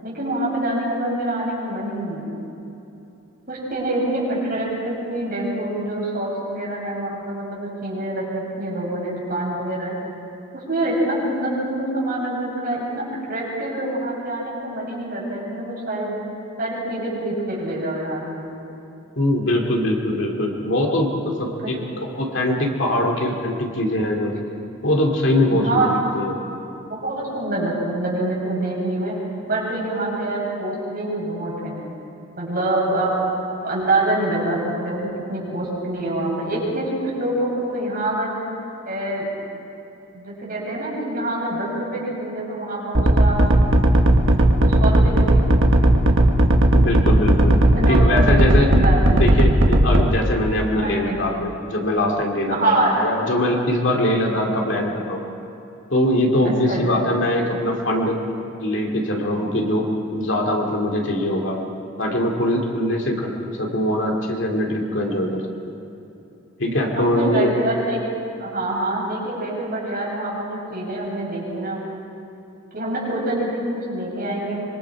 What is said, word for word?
लेकिन वहाँ पे जाने के बाद मेरा आने का मन ही नहीं है। कुछ चीजें इतनी अट्रैक्टिव थी, देखो जो सॉस वगैरह है वहाँ पे, मतलब जो चीजें रख रखी है लोगों ने, दुकान वगैरह है उसमें, यार इतना सुंदर सुंदर सामान रख रखा है, इतना अट्रैक्टिव है, वहां से आने का मन ही नहीं करता है, इसमें कुछ सारी सारी चीजें खरीद के ले जाओ यहाँ से। हम्म, बिल्कुल बिल्कुल बिल्कुल, वो तो मतलब तो एक ऑथेंटिक पहाड़ों की ऑथेंटिक चीजें हैं जो, वो तो सही में बहुत सुंदर हाँ, दिखती है। बहुत सुंदर है, जिंदगी में तुम देख ली है। बट यहाँ पे है कॉस्टली बहुत है, मतलब आप अंदाजा नहीं लगा सकते हो कि कितनी कॉस्टली है वहां पे। एक चीज पूछ लो तुम तो, यहाँ अगर ए, जैसे कहते हैं ना कि यहाँ अगर दस रुपए के मिलते तो वहां पर उसका सौ रुपए के मिलते। बिल्कुल बिल्कुल। कि वैसे जैसे देखिए, अब जैसे मैंने अपना लेह लद्दाख में, जब मैं लास्ट टाइम लेह लद्दाख हाँ गया था, या जो मैं इस बार लेह लद्दाख का प्लान कर रहा हूँ, तो ये तो अच्छा ऑब्वियस सी बात है, मैं एक अपना फंड लेके चल रहा हूँ कि जो ज्यादा मतलब मुझे चाहिए होगा, ताकि मैं खुले खुले से खर्च सकूं और अच्छे से अपने ट्रिप को एंजॉय कर सकूं। ठीक है, तो हम तो ये, गए थे यार, लेके हाँ हाँ लेके गए थे, बट यार वहाँ पर जो चीजें हमने देखी ना, कि हमने सोचा नहीं था कि कुछ लेके आएंगे।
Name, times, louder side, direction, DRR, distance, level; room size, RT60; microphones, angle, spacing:
voice 1, 0.0-2.2 3.5-10.0 10.5-16.2 16.6-18.5 21.6-21.7 25.5-25.9 26.9-29.1 29.5-31.8 32.4-38.3 38.8-39.3 40.1-43.4 44.5-45.7 47.6-48.0 48.7-49.0 50.7-51.2 52.5-52.9 56.4-57.1 67.0-68.0 68.4-71.8 72.7-74.6, right 1 dB, 40° right, -5 dB, 6.9 m, -25 dB
voice 2, 19.2-24.3 24.8-26.4 46.7-47.6 47.9-55.2 55.9-58.2 58.6-61.6 62.0-63.3 63.6-65.4 66.6-67.5, left 1 dB, 55° left, 1 dB, 2.5 m, -22 dB
sound 1, 42.9-50.0, right 1 dB, 60° right, 1.6 m, -15 dB
25.5 x 23.0 x 4.9 m, 2.9 s
head